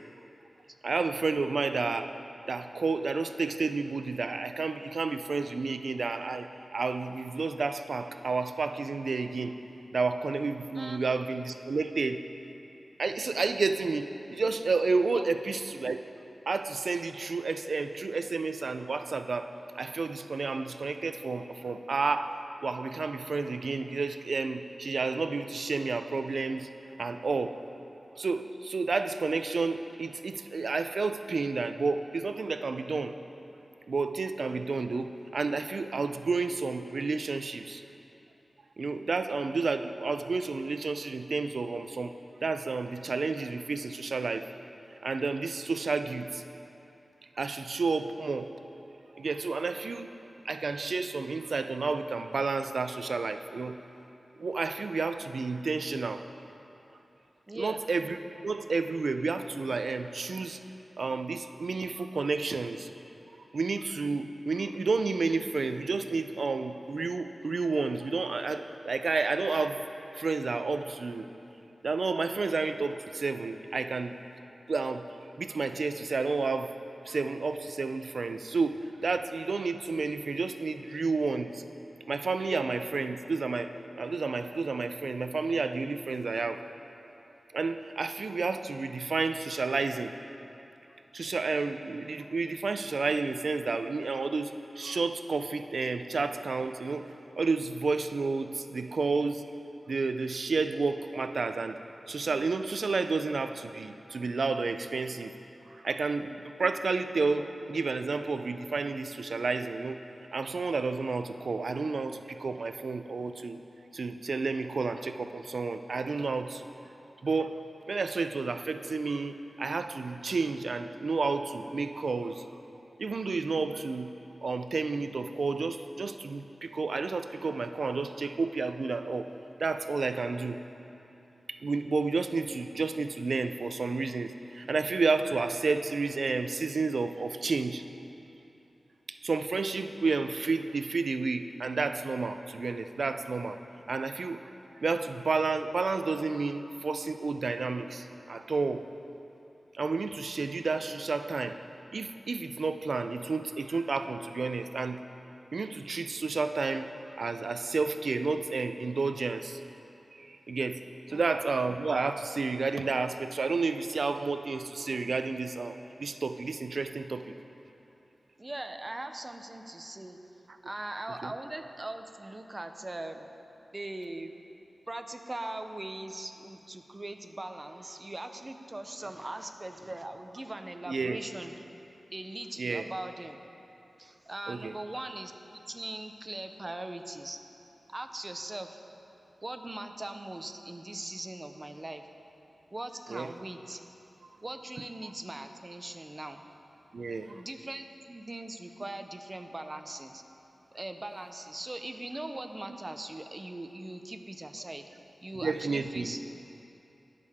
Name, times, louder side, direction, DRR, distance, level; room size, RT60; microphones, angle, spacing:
voice 1, 0.8-2.1 2.5-9.6 9.9-12.2 13.0-16.0 16.5-22.4 22.6-26.7 27.0-27.6 28.2-33.1 33.9-37.8 38.8-42.1 42.4-44.5 45.0-46.4 47.4-48.5 49.1-50.1 50.4-53.8 54.4-56.3 57.5-58.2 58.4-60.6 61.0-62.9 63.5-69.8 70.1-71.3 71.8-74.2 74.7-76.8 77.0-81.6 82.1-86.6 87.5-90.1 91.1-99.4 99.9-101.8 102.1-105.3 105.7-110.0 110.3-113.6 113.9-116.7 117.2-122.4 123.0-124.1 124.4-129.3 129.6-130.6 131.6-137.8 139.1-143.6 143.9-144.4 144.8-148.9 149.7-151.6 151.9-155.0 155.5-159.6 160.1-160.8 161.1-167.3 171.2-171.3 180.8-181.2 182.6-182.8 184.5-184.8 193.1-193.3 196.9-197.4 205.4-206.1, right 4 dB, 75° right, 9 dB, 0.4 m, -31 dB
voice 2, 57.5-57.8 161.1-161.3 168.4-170.2 170.6-173.3 173.7-174.3 174.9-181.6 182.1-183.4 184.0-187.4 187.9-188.8 189.4-192.1 192.7-193.8 194.4-196.4 197.3-200.2 200.7-204.8 205.2-206.2, right 2 dB, 30° right, 6 dB, 0.7 m, -40 dB
19.5 x 6.6 x 3.6 m, 2.9 s
wide cardioid pair, 75°, 0 cm